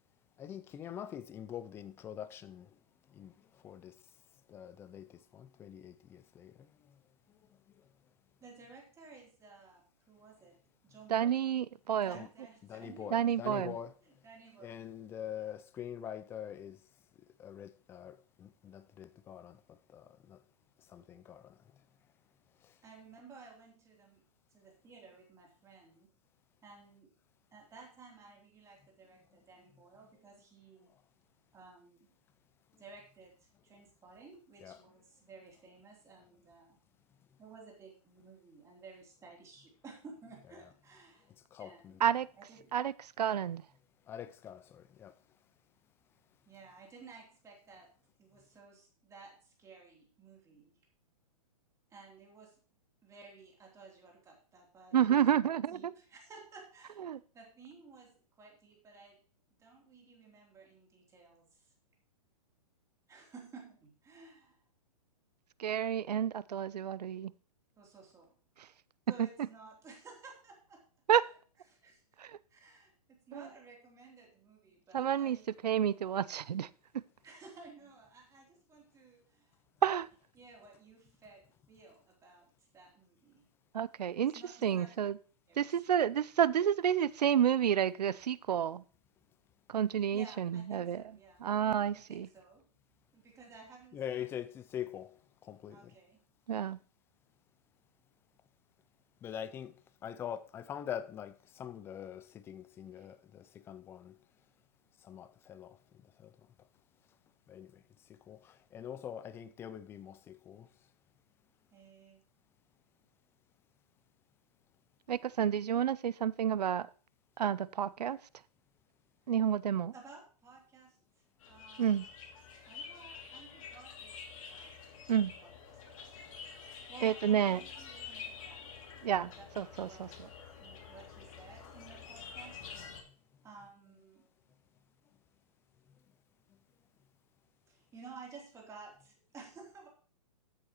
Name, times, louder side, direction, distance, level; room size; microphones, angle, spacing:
voice 1, 0.4-2.7 3.1-3.3 3.6-3.9 4.5-6.6 12.1-12.3 12.6-13.9 14.6-16.8 17.4-20.4 20.9-21.6 34.6-34.8 41.5-42.0 44.1-45.2 93.9-95.1 95.4-95.9 99.2-99.7 100.0-104.2 105.0-105.8 106.2-106.3 107.5-107.8 108.3-110.7, left 9 dB, 10° left, 0.4 m, -44 dB
voice 2, 8.4-10.6 10.8-11.4 12.0-13.5 14.2-14.8 15.3-15.5 22.8-24.2 24.5-26.1 26.6-27.1 27.5-30.9 31.5-32.1 32.8-36.8 37.4-41.3 41.6-42.0 42.5-42.7 46.4-47.9 48.2-50.8 51.9-52.6 53.0-59.2 59.6-61.7 63.1-64.6 67.8-68.3 69.1-70.8 71.7-72.0 72.5-75.4 77.2-79.6 80.3-83.4 84.0-85.0 85.5-85.7 90.1-91.5 92.1-92.6 93.1-94.3 95.7-96.2 111.7-112.2 119.9-121.0 121.5-122.1 122.7-124.7 125.4-126.3 126.9-129.1 129.4-129.5 129.7-130.1 130.6-132.6 133.4-134.3 137.7-139.9, right 4 dB, 15° right, 3.2 m, -55 dB
voice 3, 11.1-12.2 13.1-13.7 42.0-42.3 42.7-43.6 54.9-55.9 57.1-57.2 65.6-67.3 69.2-69.3 71.1-71.2 72.2-72.4 73.3-73.4 74.9-75.4 75.6-76.7 79.8-80.1 83.7-84.3 84.6-85.2 85.6-88.8 89.7-91.0 91.4-92.3 96.5-96.8 115.1-116.9 117.4-118.2 119.3-119.9 121.8-122.0 125.1-125.3 127.0-127.6 129.0-130.1, right 9 dB, 85° right, 0.5 m, -30 dB
sound 1, 121.4-133.0, left 6 dB, 55° left, 2.5 m, -48 dB
14.0 x 7.9 x 3.0 m
hypercardioid pair, 140°, 20 cm